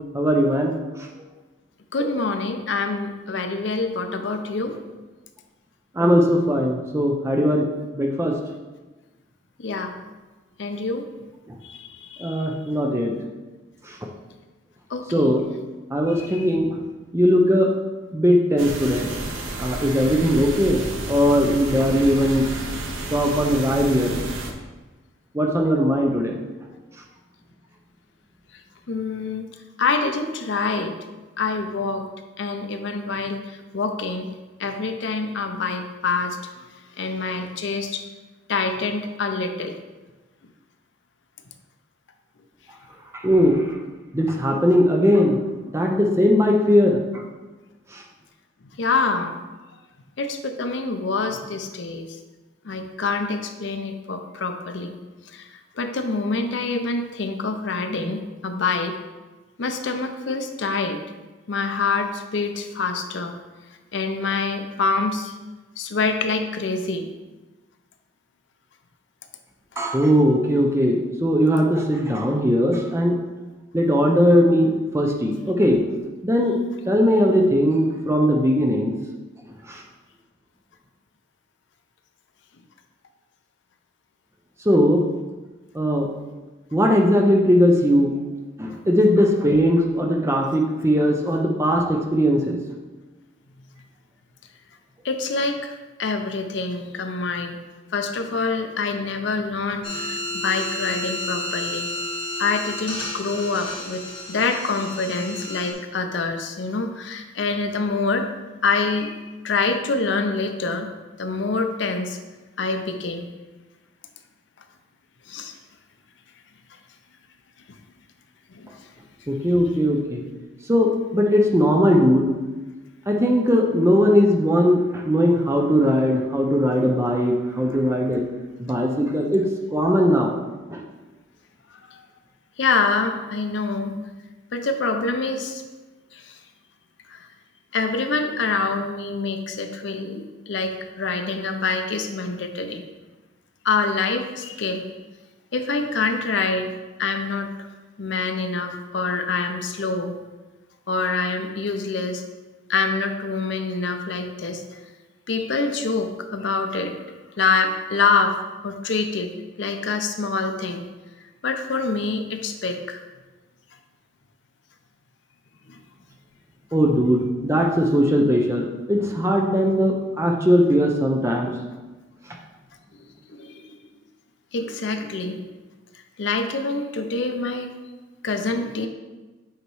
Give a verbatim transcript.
How are you, man? Good morning. I'm very well. What about you? I'm also fine. So, had your breakfast? Yeah. And you? Uh, not yet. Okay. So, I was thinking, you look a bit tense today. Uh, is everything okay? Or you barely even talk on the ride here? What's on your mind today? Hmm. I didn't ride. I walked, and even while walking, every time a bike passed, and my chest tightened a little. Oh, it's happening again. That the same bike fear. Yeah, it's becoming worse these days. I can't explain it pro- properly. But the moment I even think of riding a bike, my stomach feels tight, my heart beats faster, and my palms sweat like crazy. Oh, okay, okay. So you have to sit down here and let order me first tea. Okay. Then tell me everything from the beginnings. So, uh, what exactly triggers you? Is it the pains or the traffic fears or the past experiences? It's like everything combined. First of all, I never learned bike riding properly. I didn't grow up with that confidence like others, you know. And the more I tried to learn later, the more tense I became. Okay, okay, okay. So, but it's normal, dude. I think uh, no one is one knowing how to ride, how to ride a bike, how to ride a bicycle. It's common now. Yeah, I know. But the problem is everyone around me makes it feel like riding a bike is mandatory. A life skill. If I can't ride, I'm not man enough, or I am slow, or I am useless, I'm not woman enough like this. People joke about it, laugh, laugh or treat it like a small thing. But for me, it's big. Oh, dude, that's a social pressure. It's hard than the actual fear sometimes. Exactly. Like even today, my cousin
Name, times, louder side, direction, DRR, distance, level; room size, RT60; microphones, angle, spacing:
voice 1, 0.1-0.8 2.0-2.1 5.9-7.7 7.9-8.3 12.2-13.1 13.9-14.0 15.1-15.4 15.9-16.8 17.1-17.7 18.1-19.1 19.6-22.5 23.1-24.2 25.3-26.4 43.2-43.6 44.1-45.4 45.7-47.2 47.9-48.0 69.8-73.2 73.7-75.8 76.2-76.6 76.9-78.9 79.7-79.8 84.7-85.0 85.7-86.1 86.7-88.1 88.6-92.6 119.3-120.2 120.7-122.3 123.1-128.2 128.6-129.4 129.7-130.3 130.7-130.8 166.7-171.5, equal, 15° right, 1 dB, 0.6 m, -19 dB
voice 2, 1.9-4.8 9.6-10.0 10.6-11.0 11.6-12.5 14.9-15.3 16.1-16.5 28.9-29.5 29.8-30.9 31.4-32.1 32.4-34.3 34.6-36.4 37.0-38.0 38.5-39.7 48.8-49.4 50.2-52.1 52.6-55.0 55.3-55.5 55.8-59.0 59.6-61.0 61.5-63.3 63.9-65.3 65.8-67.1 95.0-95.7 96.0-97.6 97.9-101.9 102.4-108.2 108.6-109.2 109.4-110.9 111.2-112.2 112.6-113.3 115.3-115.5 117.7-117.8 118.5-118.8 131.7-132.0 132.6-134.0 134.5-135.6 136.1-136.4 137.1-137.3 137.7-142.8 143.6-144.8 145.5-146.7 147.0-147.5 148.0-150.2 150.9-152.2 152.7-154.8 155.3-157.0 157.4-158.3 158.6-159.3 159.6-160.9 161.4-163.0 165.7-165.8 173.3-173.8 174.5-175.4 176.2-177.7 178.2-178.9, left 4 dB, 70° left, 6 dB, 0.5 m, -26 dB
sound 1, 18.6-24.5, right 2 dB, 85° right, 0.8 m, -31 dB
sound 2, 99.8-105.7, left 1 dB, 25° left, 1.9 m, -31 dB
8.1 x 3.0 x 4.7 m, 1.2 s
head